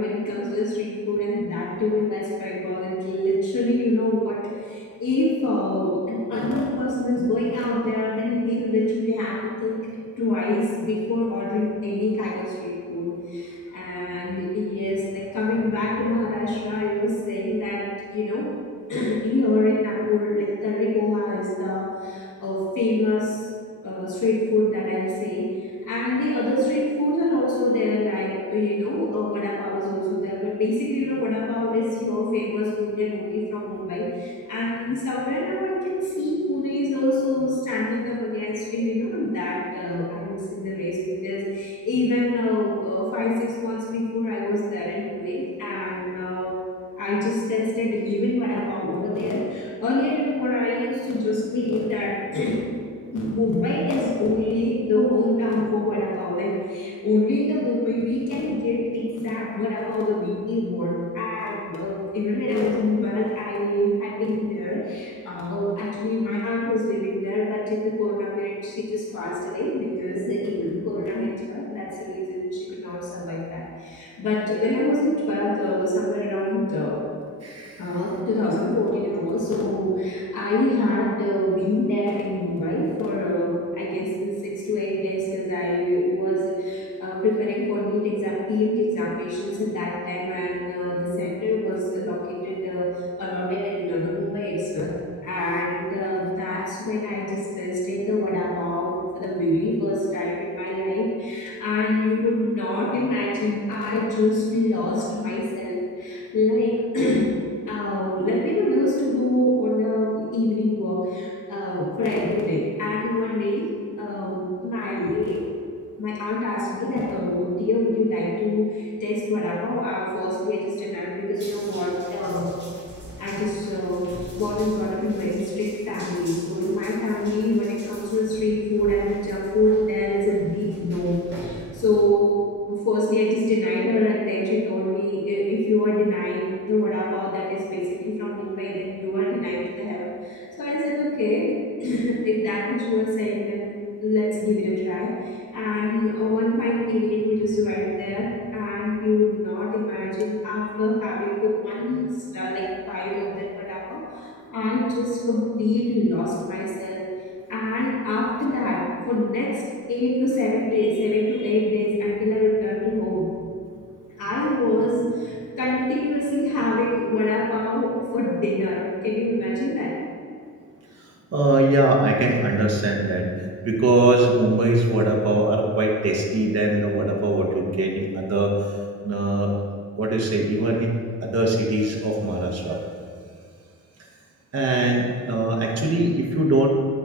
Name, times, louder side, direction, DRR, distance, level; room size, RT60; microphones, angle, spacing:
voice 1, 0.0-18.6 18.9-23.5 23.8-46.6 47.0-52.7 53.1-77.1 77.8-94.9 95.2-107.4 107.7-115.4 116.0-122.5 123.2-157.1 157.5-159.6 159.9-163.3 164.2-170.0, left 1 dB, 75° left, -3 dB, 1.1 m, -25 dB
voice 2, 77.4-77.9 171.0-178.8 179.0-179.5 180.0-180.9 181.2-182.8 184.5-186.7, right 2 dB, 50° right, 0 dB, 1.1 m, -21 dB
sound 1, 121.4-132.0, right 1 dB, 35° right, 1.7 m, -42 dB
8.3 x 5.4 x 3.6 m, 2.2 s
wide cardioid pair, 170°, 31 cm